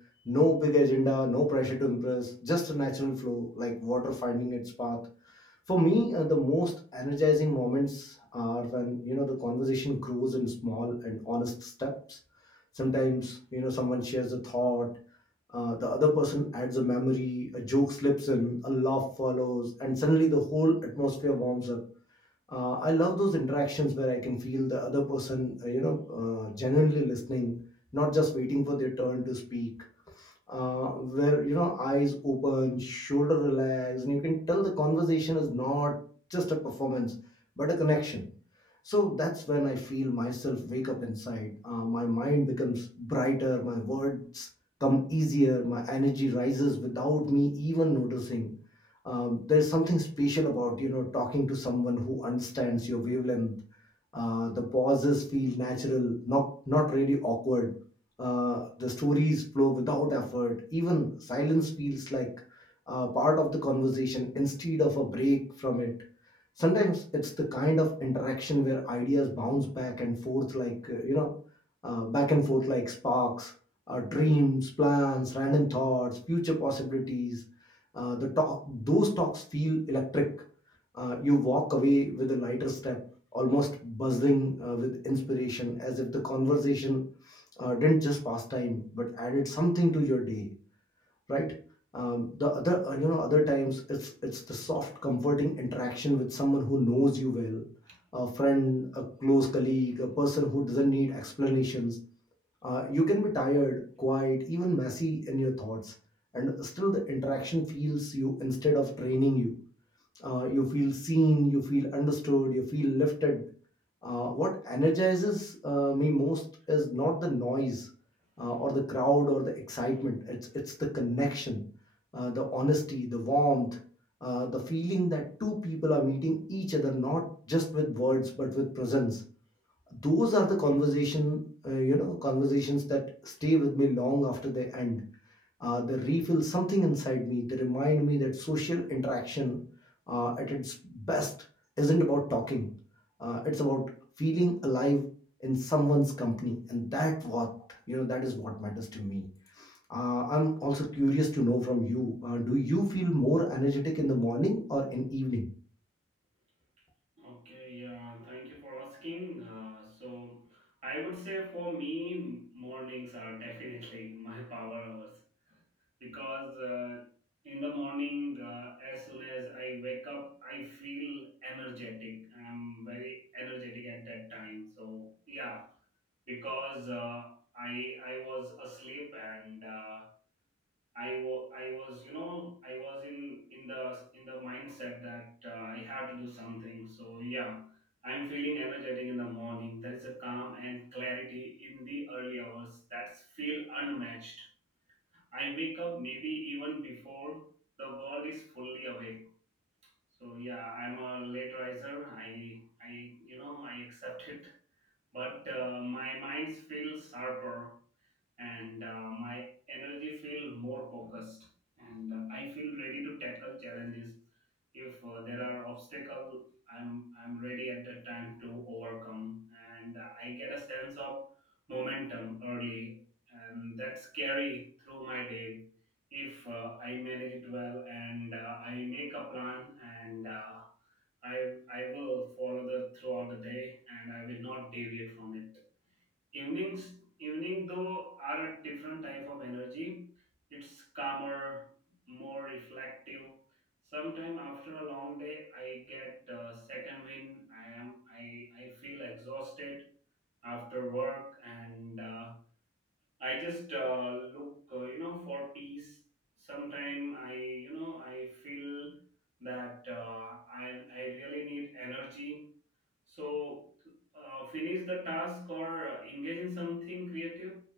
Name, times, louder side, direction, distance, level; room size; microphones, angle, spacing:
voice 1, 0.3-5.0 5.7-12.2 12.8-14.9 15.5-21.8 22.5-27.5 27.9-29.7 30.2-35.9 36.3-37.1 37.6-38.3 38.9-44.5 44.8-48.5 49.0-53.5 54.1-57.7 58.2-62.3 62.9-65.9 66.6-71.3 71.8-73.5 73.9-77.4 77.9-80.3 80.9-83.0 83.3-87.0 87.3-90.5 91.3-91.5 91.9-97.6 98.1-102.0 102.6-105.9 106.3-109.6 110.2-113.4 114.0-117.9 118.4-120.4 120.8-121.6 122.1-123.8 124.2-129.2 130.0-135.0 135.6-139.6 140.1-141.3 141.8-142.7 143.2-143.9 144.2-145.0 145.4-147.5 147.9-149.2 149.6-155.4, equal, 20° left, 0.4 m, -28 dB
voice 2, 157.2-165.2 166.0-167.1 167.4-175.7 176.3-180.1 180.9-187.7 188.0-194.5 195.3-197.5 197.8-199.3 200.2-204.5 205.1-207.8 208.4-211.5 211.8-214.1 214.7-221.3 221.7-223.0 223.3-225.7 226.1-230.7 231.2-235.5 236.3-240.0 240.5-241.7 242.1-243.4 243.9-249.8 250.4-252.4 253.2-256.0 256.4-259.0 259.4-262.5 263.1-267.6, equal, 35° right, 0.8 m, -40 dB
2.5 x 2.2 x 2.3 m
head